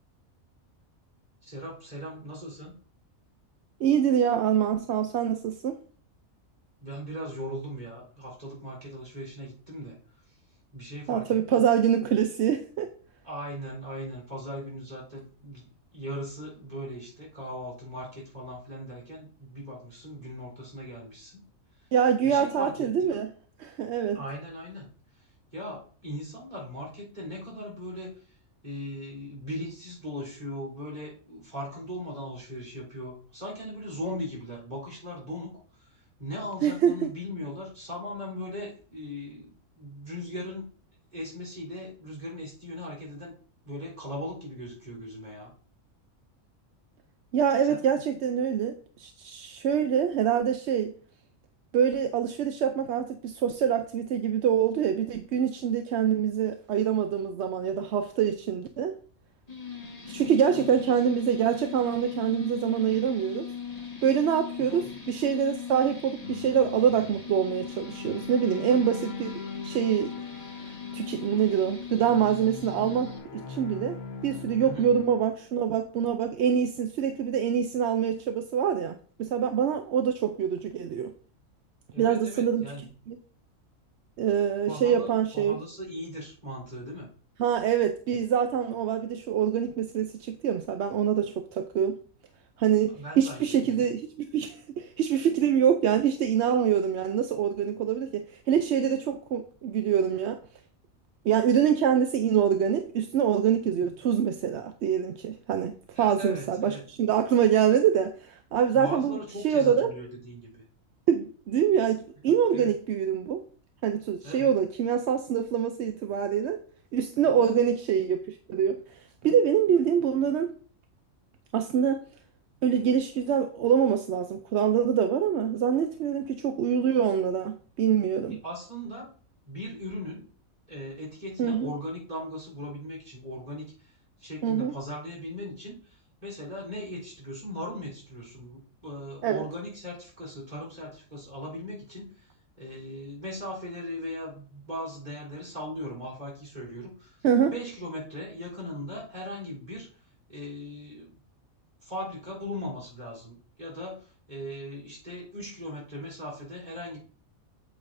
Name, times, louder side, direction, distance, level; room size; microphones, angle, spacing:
voice 1, 1.4-2.8 6.8-10.0 10.7-11.6 13.2-21.5 22.2-23.1 24.1-24.9 25.5-28.1 28.6-40.7 41.1-43.4 43.6-45.5 47.7-47.8 60.5-60.6 64.6-64.9 74.6-74.9 81.9-82.9 84.7-87.1 92.9-93.9 103.8-103.9 105.9-106.8 108.7-110.6 112.5-112.7 114.2-114.5 117.2-117.6 128.3-129.1 129.5-130.3 130.7-133.9 134.2-142.3 142.6-147.2 147.5-149.9 150.3-151.2 151.8-157.0, equal, 30° right, 3.7 m, -39 dB
voice 2, 3.8-5.8 11.1-12.9 21.9-23.3 23.6-24.2 36.6-37.1 47.3-50.9 51.7-58.9 60.1-63.5 64.0-69.4 69.6-70.1 70.9-74.0 74.2-81.1 82.0-82.6 83.1-83.2 84.2-85.6 87.4-92.0 92.6-100.4 101.2-109.2 109.4-109.9 111.1-113.4 113.8-116.6 116.9-118.8 119.2-120.5 121.5-122.0 122.6-128.4 131.4-131.7 134.4-134.7 139.2-139.4 147.2-147.5, right 8 dB, 65° right, 0.8 m, -25 dB
LAser saw, 59.5-73.2, left 7 dB, 30° left, 1.3 m, -39 dB
sound 1, 66.2-75.4, left 4 dB, 80° left, 1.5 m, -41 dB
8.4 x 8.1 x 2.6 m
omnidirectional pair, 1.5 m